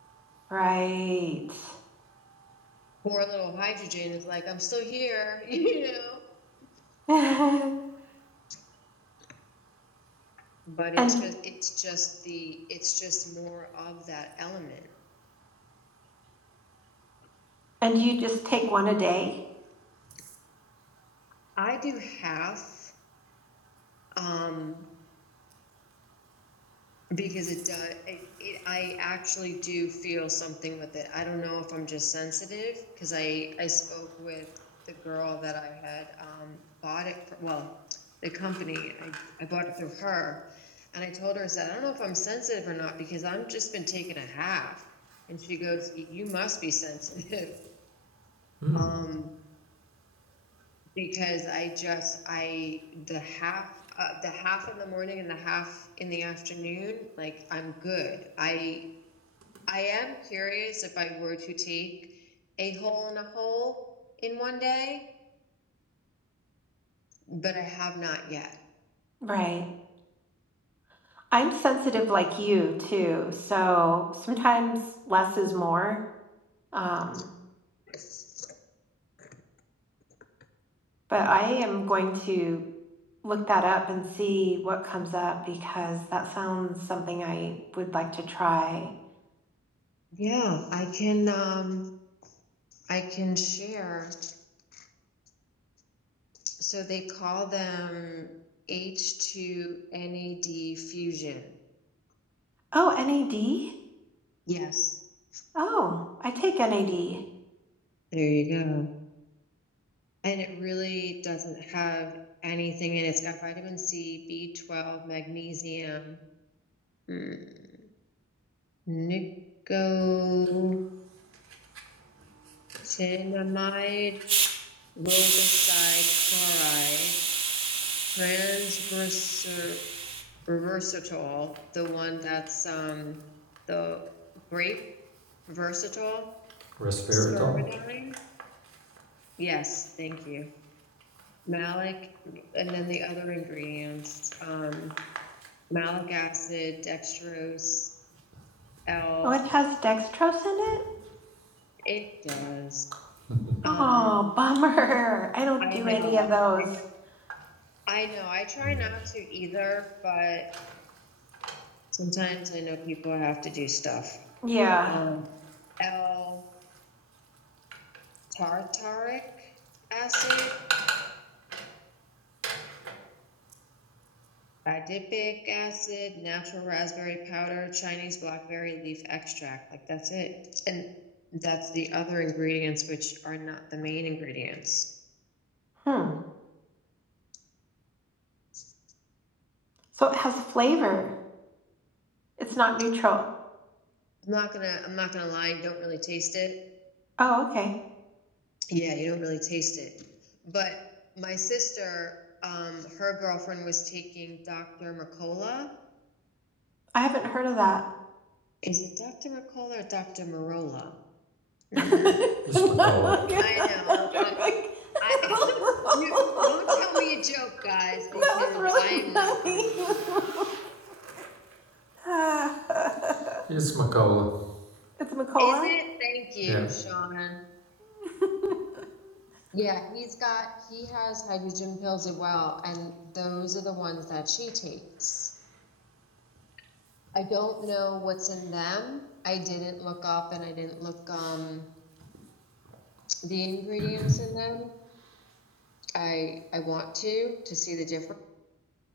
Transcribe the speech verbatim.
Right. Poor little hydrogen is like, I'm still here, you know. But it's and, just it's just the it's just more of that element. And you just take one a day? I do half, um, because it does. It, it, I actually do feel something with it. I don't know if I'm just sensitive, because I I spoke with the girl that I had um, bought it for, well, the company. I I bought it through her, and I told her, I said, I don't know if I'm sensitive or not, because I've just been taking a half. And she goes, you must be sensitive. Mm. Um. Because I just, I, the half, uh, the half in the morning and the half in the afternoon, like, I'm good. I, I am curious if I were to take a hole in a hole in one day, but I have not yet. Right. I'm sensitive like you too. So sometimes less is more. Um, But I am going to look that up and see what comes up, because that sounds something I would like to try. Yeah, I can um, I can share. So they call them H two N A D fusion. Oh, N A D? Yes. Oh, I take N A D. There you go. And it really doesn't have anything in it. It's got vitamin C, B twelve, magnesium, mm, nicotinamide, riboside chloride, transversatol, the one that's um, the grape versatile. Resveratrol. Yes, thank you. Malic, and then the other ingredients, um, malic acid, dextrose, L. Oh, it has dextrose in it? It does. Oh, um, bummer. I don't I do know. any of those. I know. I try not to either, but sometimes I know people have to do stuff. Yeah. Um, L. Tartaric acid, adipic acid, natural raspberry powder, Chinese blackberry leaf extract. Like, that's it. And that's the other ingredients, which are not the main ingredients. Hmm. So it has flavor. It's not neutral. I'm not gonna. I'm not gonna lie. You don't really taste it. Oh, okay. Yeah, you don't really taste it. But my sister, um, her girlfriend was taking Doctor Mercola. I haven't heard of that. Is it Doctor Mercola or Doctor Marola? It's Mercola. I know. I, you, don't tell me a joke, guys, because really I'm... It's Mercola. It's Mercola? Is it? Thank you, yeah. Sean. Yeah, he's got, he has hydrogen pills as well, and those are the ones that she takes. I don't know what's in them. I didn't look up, and I didn't look um the ingredients in them. I I want to, to see the difference.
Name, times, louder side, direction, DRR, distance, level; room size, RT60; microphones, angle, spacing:
voice 1, 0.5-1.8 7.1-7.7 11.0-11.1 17.8-19.4 69.2-69.6 71.3-74.8 75.1-76.0 76.7-77.3 81.1-82.6 83.2-88.9 102.7-103.7 105.5-107.2 149.2-150.8 153.6-156.7 164.4-165.0 185.9-186.2 190.0-191.1 192.4-193.2 197.2-197.7 206.9-207.8 211.8-214.5 215.1-217.0 218.1-220.5 222.0-223.4 225.0-225.7 227.8-229.1, equal, 10° right, 5 dB, 1.3 m, -25 dB
voice 2, 3.0-6.2 8.5-8.6 10.7-14.9 21.6-22.9 24.2-24.8 27.1-34.5 34.9-37.7 38.2-44.8 45.3-47.5 48.7-49.3 51.0-53.7 53.9-58.8 59.7-61.9 62.6-63.8 64.2-65.0 67.3-68.5 77.1-77.2 77.9-78.5 79.2-79.4 90.1-91.9 92.2-92.3 92.9-94.3 94.7-94.8 96.4-98.3 98.7-101.5 104.5-105.0 105.3-105.4 108.1-108.9 110.2-116.2 117.1-117.9 118.9-119.2 119.7-120.8 122.8-124.2 125.0-127.2 128.1-129.8 130.5-133.2 133.7-134.0 134.5-134.8 135.5-136.3 137.1-138.2 139.4-140.5 141.5-142.0 142.2-144.9 145.7-147.9 148.9-149.3 151.8-152.8 153.6-154.2 155.6-156.7 157.9-160.5 162.0-164.2 164.8-165.3 165.8-166.4 168.3-169.5 169.9-170.5 174.6-180.8 181.3-184.8 188.5-188.6 194.2-196.6 198.7-200.1 200.4-200.8 201.2-202.1 202.4-205.7 208.6-211.0 211.7-212.2 213.4-214.4 215.0-215.6 215.9-216.1 216.4-220.0 225.4-227.4 229.5-235.3 237.1-241.7 243.2-244.7 245.9-248.1, left 4 dB, 45° left, 10 dB, 1.0 m, -32 dB
Hiss, 124.3-124.5 125.1-130.2, right 6 dB, 25° right, 1.2 m, -26 dB
voice 3, 136.8-137.6 152.3-152.4 153.3-153.5 157.3-157.4 158.6-158.8 161.4-161.6 170.1-171.0 171.5-171.7 172.4-172.9 212.5-213.4 220.3-220.6 221.0-221.3 223.5-224.3 226.4-226.6 243.8-244.1, right 2 dB, 70° right, 4 dB, 2.2 m, -27 dB
12.5 x 6.1 x 8.4 m, 0.98 s
head